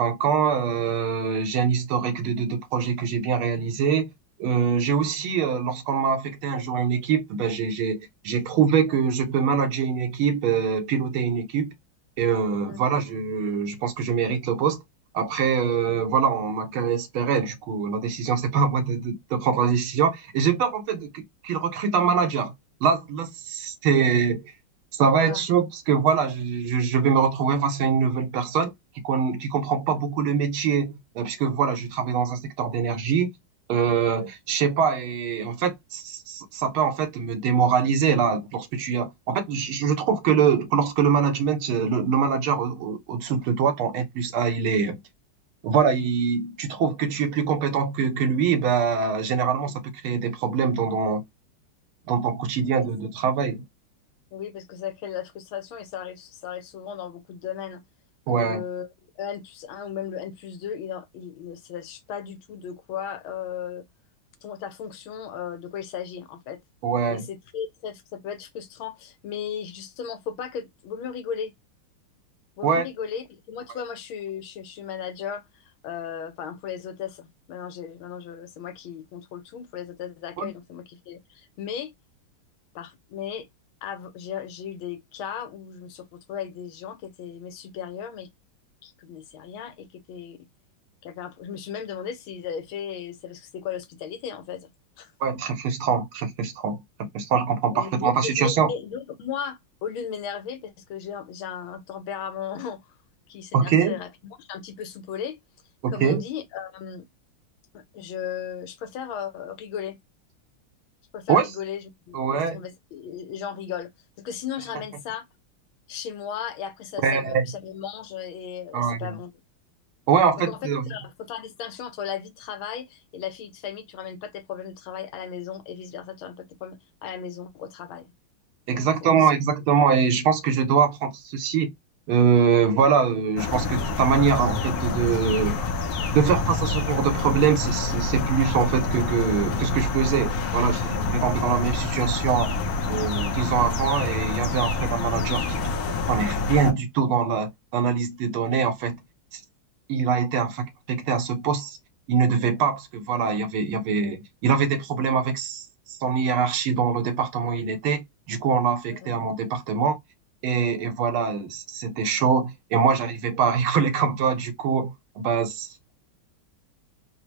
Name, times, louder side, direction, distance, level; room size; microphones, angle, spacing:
voice 1, 0.0-4.1 4.4-11.7 12.2-14.8 15.1-22.5 22.8-24.4 24.9-28.7 29.0-33.3 33.7-45.0 45.6-49.7 50.0-51.2 52.1-53.6 58.3-58.6 66.8-67.3 72.6-72.9 80.4-80.5 95.2-98.7 103.5-104.0 105.8-106.2 111.3-111.5 112.1-112.6 117.0-117.4 118.7-119.2 120.1-120.9 128.7-131.7 132.1-135.6 136.1-142.5 142.9-145.6 146.1-149.0 149.3-149.4 149.9-151.8 152.1-160.0 160.4-165.7, right 6 dB, 85° right, 1.7 m, -23 dB
voice 2, 54.3-57.8 58.3-58.9 59.2-63.8 64.4-66.6 67.1-71.5 72.6-81.9 82.7-83.5 83.8-88.3 88.8-90.4 91.0-94.7 95.0-95.1 97.7-102.8 103.3-104.1 104.4-105.4 105.9-107.0 107.7-110.0 111.1-113.9 114.2-115.2 115.9-119.3 120.4-128.1 128.7-129.3 158.9-159.1, left 8 dB, 80° left, 1.6 m, -36 dB
sound 1, 133.4-146.7, left 3 dB, 65° left, 1.0 m, -27 dB
3.9 x 2.0 x 2.9 m
omnidirectional pair, 2.3 m